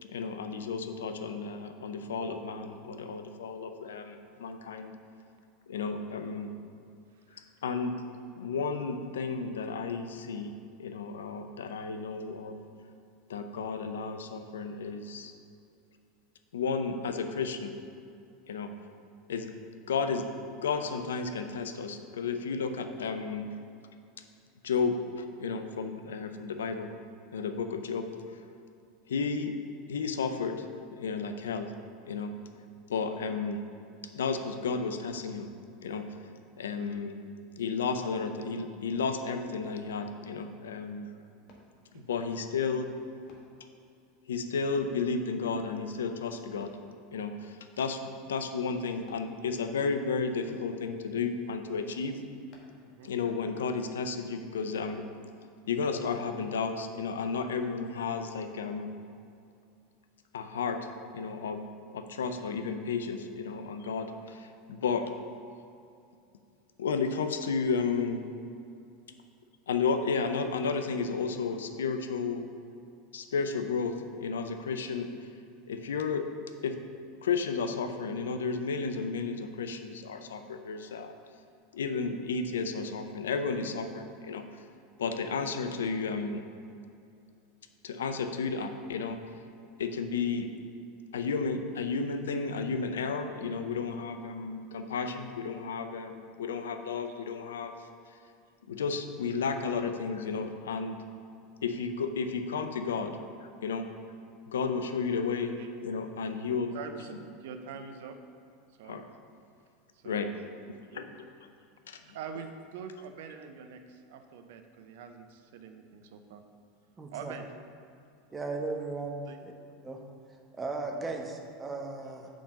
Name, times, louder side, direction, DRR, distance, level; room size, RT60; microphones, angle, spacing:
voice 1, 0.0-4.9 5.7-6.5 7.6-7.9 8.4-10.5 10.8-12.6 13.3-15.3 16.5-17.7 18.5-18.7 19.3-19.5 19.9-20.2 20.6-23.5 24.6-26.9 27.3-28.0 28.3-28.4 29.1-29.5 29.9-30.6 30.9-31.7 32.1-32.3 32.9-33.6 34.1-35.5 35.8-36.0 36.6-37.2 37.6-41.1 41.9-42.9 44.3-46.7 47.1-48.0 48.3-52.2 53.0-55.0 55.7-59.0 60.3-60.8 61.1-61.6 61.9-65.0 66.8-68.2 69.7-72.4 73.1-75.1 75.7-76.2 76.6-76.7 77.2-81.1 81.7-84.4 85.0-86.4 87.8-89.2 89.8-90.5 91.1-97.7 98.7-101.0 101.6-103.1 103.6-103.8 104.5-105.5 105.8-106.7 108.8-109.0 110.0-110.3 110.9-111.1 111.9-112.0, left 5 dB, 80° left, 7 dB, 0.5 m, -32 dB
sound 1, 41.5-41.7 43.3-43.5 44.7-45.0 46.6-46.8 47.8-48.1 49.1-49.3 50.5-50.7 52.5-52.8 54.7-55.0 57.2-57.4 58.0-58.1, left 2 dB, 50° left, 1.4 m, -56 dB
voice 2, 52.8-53.1 97.1-97.2 105.6-105.7 106.5-108.1 108.8-109.0 110.0-110.3 110.9-111.1 112.1-116.4 117.1-117.4 119.3-119.4, right 6 dB, 70° right, 7 dB, 0.6 m, -44 dB
voice 3, 117.0-117.4 118.3-119.5 119.8-120.0 120.5-122.3, right 3 dB, 20° right, 2 dB, 1.1 m, -36 dB
5.2 x 5.2 x 6.5 m, 2.5 s
hypercardioid pair, 85°, 0 cm